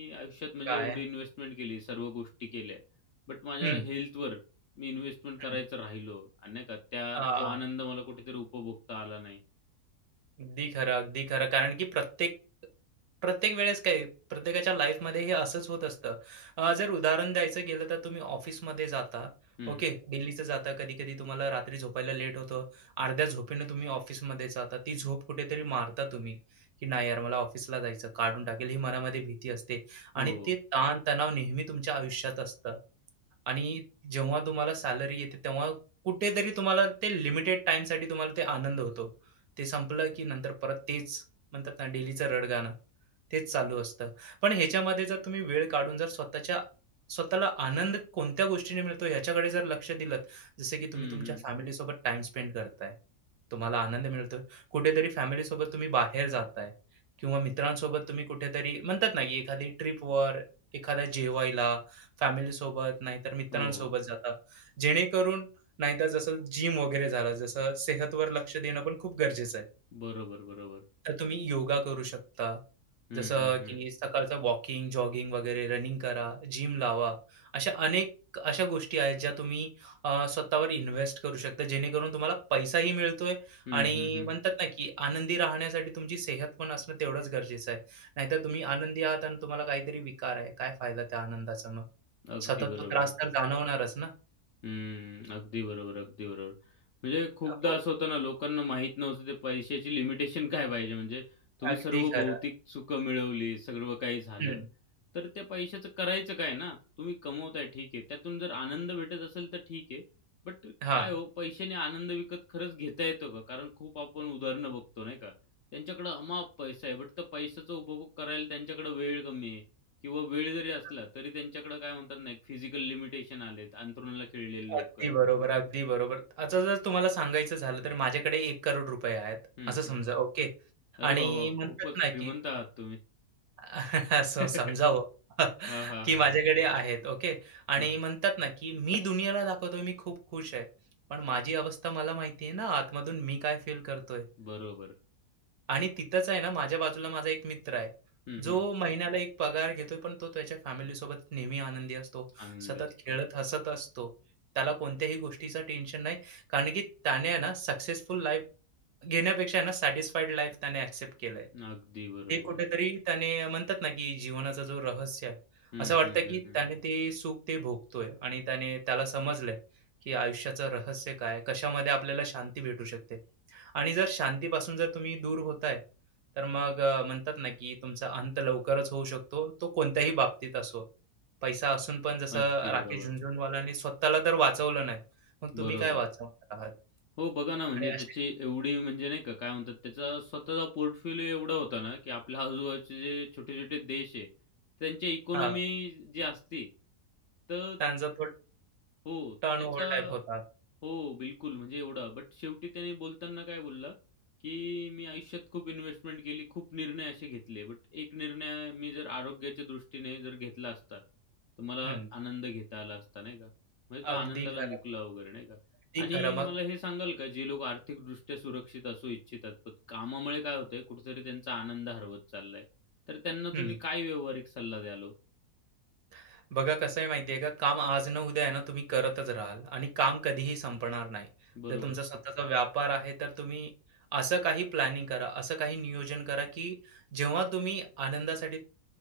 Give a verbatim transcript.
मी आयुष्यात म्हणजे काय? एवढी इन्व्हेस्टमेंट केली, सर्व गोष्टी केल्या. बट माझ्या हं. हेल्थवर मी इन्व्हेस्टमेंट हं. करायचं राहिलो आणि नाही का त्या तो हां. आनंद मला कुठेतरी उपभोगता आला नाही. अगदी खरं, अगदी खरं. कारण की प्रत्येक प्रत्येक वेळेस काय प्रत्येकाच्या लाईफमध्ये हे असंच होत असतं. अ, जर उदाहरण द्यायचं गेलं तर तुम्ही ऑफिसमध्ये जाता, हं. ओके. दिल्लीचं जाता, कधी-कधी तुम्हाला रात्री झोपायला लेट होतं. अर्ध्या झोपेने तुम्ही ऑफिसमध्ये जाता. ती झोप कुठेतरी मारता तुम्ही, की नाही यार मला ऑफिसला जायचं, काढून टाकेल ही मनामध्ये भीती असते आणि ते हो. ताण नेहमी तुमच्या आयुष्यात असतं. आणि जेव्हा तुम्हाला सॅलरी येते तेव्हा कुठेतरी तुम्हाला ते लिमिटेड टाईमसाठी तुम्हाला ते आनंद होतो. ते संपलं की नंतर परत तेच म्हणतात ना डेलीचं रडगाणं, तेच चालू असतं. पण ह्याच्यामध्ये जर तुम्ही वेळ काढून जर स्वतःच्या स्वतःला आनंद कोणत्या गोष्टीने मिळतो ह्याच्याकडे जर लक्ष दिलंत, जसं की तुम्ही हं, तुमच्या हं. फॅमिलीसोबत टाईम स्पेंड करताय. तुम्हाला आनंद मिळतोय. कुठेतरी फॅमिलीसोबत तुम्ही बाहेर जाताय किंवा मित्रांसोबत तुम्ही कुठेतरी म्हणतात ना, की एखादी ट्रिपवर, एखाद्या जेवायला फॅमिलीसोबत नाहीतर हो. मित्रांसोबत जाता. जेणेकरून नाहीतर जसं जिम वगैरे झालं, जसं सेहतवर लक्ष देणं पण खूप गरजेचं आहे. बरोबर, बरोबर. तर तुम्ही योगा करू शकता. हं, हं, जसं हं. की सकाळचं वॉकिंग, जॉगिंग वगैरे रनिंग करा, जिम लावा. अशा अनेक अशा गोष्टी आहेत ज्या तुम्ही अ, स्वतःवर इन्व्हेस्ट करू शकता. जेणेकरून तुम्हाला पैसाही मिळतोय हं, हं, आणि हं. म्हणतात ना, की आनंदी राहण्यासाठी तुमची सेहत पण असणं तेवढंच गरजेचं आहे. नाहीतर तुम्ही आनंदी आहात आणि तुम्हाला काहीतरी विकार आहे. काय फायदा त्या आनंदाचा मग? अगदी सतत तो बरोबर. त्रास तर जाणवणारच ना. हं. अगदी बरोबर, अगदी बरोबर. म्हणजे खूपदा हो. असं होतं ना, लोकांना माहीत नव्हतं ते पैशाची लिमिटेशन काय पाहिजे. म्हणजे तुम्ही अगदी सर्व खरं. भौतिक सुखं मिळवली, सर्व काही झालं. हं. तर त्या पैशाचं करायचं काय ना? तुम्ही कमवताय ठीक आहे. त्यातून जर आनंद भेटत असेल तर ठीक आहे. बट काय हां. हो, पैशाने आनंद विकत खरंच घेता येतो का? कारण खूप आपण उदाहरणं बघतो नाही का? त्यांच्याकडे अमाप पैसा आहे, बट त्या पैशाचा उपभोग करायला त्यांच्याकडे वेळ कमी आहे. किंवा वेळ जरी असला, तरी त्यांच्याकडे काय म्हणतात ना, एक फिजिकल लिमिटेशन आलेत. अंथरुणाला खिळलेली अगदी लोकं. बरोबर, अगदी बरोबर. आता जर तुम्हाला सांगायचं झालं तर माझ्याकडे एक करोड रुपये आहेत, हं, असं हं. समजा, ओके. अरे वाह, वाह! आणि म्हणतात खूपच ना, की श्रीमंत आहात तुम्ही. असं समजावं, हां, हां, की हां. माझ्याकडे आहेत, ओके. आणि हां. म्हणतात ना, की मी दुनियेला दाखवतोय मी खूप खुश आहे. पण माझी अवस्था मला माहिती आहे ना, आतमधून मी काय फील करतोय. बरोबर. आणि तिथंच आहे ना, माझ्या बाजूला माझा एक मित्र आहे, हं, हं. जो महिन्याला एक पगार घेतोय, पण तो त्याच्या फॅमिलीसोबत नेहमी आनंदी असतो. आनंदी सतत असतो. खेळत हसत असतो. त्याला कोणत्याही गोष्टीचं टेन्शन नाही. कारण की त्याने आहे ना, सक्सेसफुल लाईफ घेण्यापेक्षा आहे ना, सॅटिस्फाईड लाईफ त्याने एक्सेप्ट केलंय. अगदी हे बरोबर. कुठेतरी त्याने म्हणतात ना, की जीवनाचा जो रहस्य आहे, हं, असं हं, वाटतं हं, की हं. त्याने ते सुख ते भोगतोय आणि त्याने त्याला समजलंय, की आयुष्याचं रहस्य काय? कशामध्ये आपल्याला शांती भेटू शकते. आणि जर शांतीपासून जर तुम्ही दूर होताय, तर मग अ, म्हणतात ना, की तुमचा अंत लवकरच होऊ शकतो. तो कोणत्याही बाबतीत असो. पैसा असून पण जसं अगदी राकेश बरोबर. झुनझुनवालाने स्वतःला तर वाचवलं नाही. मग तुम्ही काय बरोबर. वाचवणार आहात? हो, बघा ना, आणि म्हणजे असे त्याची एवढी म्हणजे नाही का, काय म्हणतात, त्याचा स्वतःचा पोर्टफोलिओ एवढा होता ना, की आपल्या आजूबाजूचे जे छोटे-छोटे देश आहे, त्यांची हां, इकॉनॉमी जी असती, तर त्यांचा तो हो, टर्नओव्हर त्याच्या टाइप होता. हो, बिलकुल. म्हणजे एवढा. बट शेवटी त्याने बोलताना काय बोलला, की "मी आयुष्यात खूप इन्व्हेस्टमेंट केली, खूप निर्णय असे घेतले. बट एक निर्णय मी जर आरोग्याच्या दृष्टीने जर घेतला असता, तर मला हं. आनंद घेता आला असता." नाही का? म्हणजे तो अगदी आनंदाला खरं. मुकला वगैरे नाही का? अगदी खरं. आणि मग मला हे सांगाल का, जे लोक आर्थिकदृष्ट्या सुरक्षित असू इच्छितात, पण कामामुळे काय होतंय, कुठेतरी त्यांचा आनंद हरवत चाललाय. तर त्यांना तुम्ही हं. काय व्यावहारिक सल्ला द्याल हो? बघा कसं आहे माहिती आहे का, काम आज ना उद्या आहे ना तुम्ही करतच राहाल आणि काम कधीही संपणार नाही. जर बरोबर. तुमचा स्वतःचा व्यापार आहे, तर तुम्ही असं काही प्लॅनिंग करा, असं काही नियोजन करा, की जेव्हा तुम्ही आनंदासाठी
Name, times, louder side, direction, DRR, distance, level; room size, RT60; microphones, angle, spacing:
voice 1, 0.0-2.8 3.3-4.4 4.8-9.4 19.6-19.8 30.2-30.5 50.9-51.4 63.5-63.9 69.9-70.8 73.1-73.8 83.7-84.3 92.2-93.0 94.6-96.5 97.0-101.2 101.6-104.6 105.1-110.0 110.4-115.3 115.7-119.6 120.0-125.1 129.6-130.0 131.0-133.0 135.7-136.2 137.8-137.9 144.4-144.9 148.3-148.6 152.4-153.2 161.5-162.6 165.7-166.4 182.3-183.1 185.5-186.0 187.2-194.3 194.8-196.7 197.5-197.8 199.1-199.4 199.8-200.1 200.8-203.9 204.4-211.0 211.6-213.5 213.9-215.6 216.0-219.5 219.9-222.6 223.1-225.1 231.6-231.9, left 4 dB, 65° left, 3 dB, 0.7 m, -37 dB
voice 2, 0.7-1.0 3.6-3.8 5.4-5.6 7.1-7.6 10.4-12.3 13.2-19.3 19.7-26.4 26.8-32.8 33.5-35.8 36.0-39.1 39.6-41.2 41.5-42.7 43.3-46.6 47.1-52.9 53.5-56.7 57.2-60.4 60.7-65.5 65.8-69.7 71.0-72.6 73.1-91.9 92.4-94.1 97.7-97.8 101.6-102.4 104.4-104.7 110.8-111.1 124.7-129.4 129.7-130.5 131.0-132.3 133.7-135.0 135.4-140.7 141.1-144.3 145.7-147.9 148.4-154.1 154.6-158.4 159.0-161.5 162.3-165.4 165.8-169.6 170.1-173.2 173.5-175.8 176.4-180.8 181.4-185.0 185.4-186.7 187.8-188.0 195.3-195.5 197.8-198.3 199.4-200.4 211.8-212.1 214.0-214.7 215.9-216.5 223.5-223.7 226.1-231.3 231.7-233.7 234.1-236.8 237.1-238.6, right 5 dB, 70° right, 6 dB, 1.3 m, -31 dB
3.8 x 2.3 x 4.5 m, 0.33 s
omnidirectional pair, 1.7 m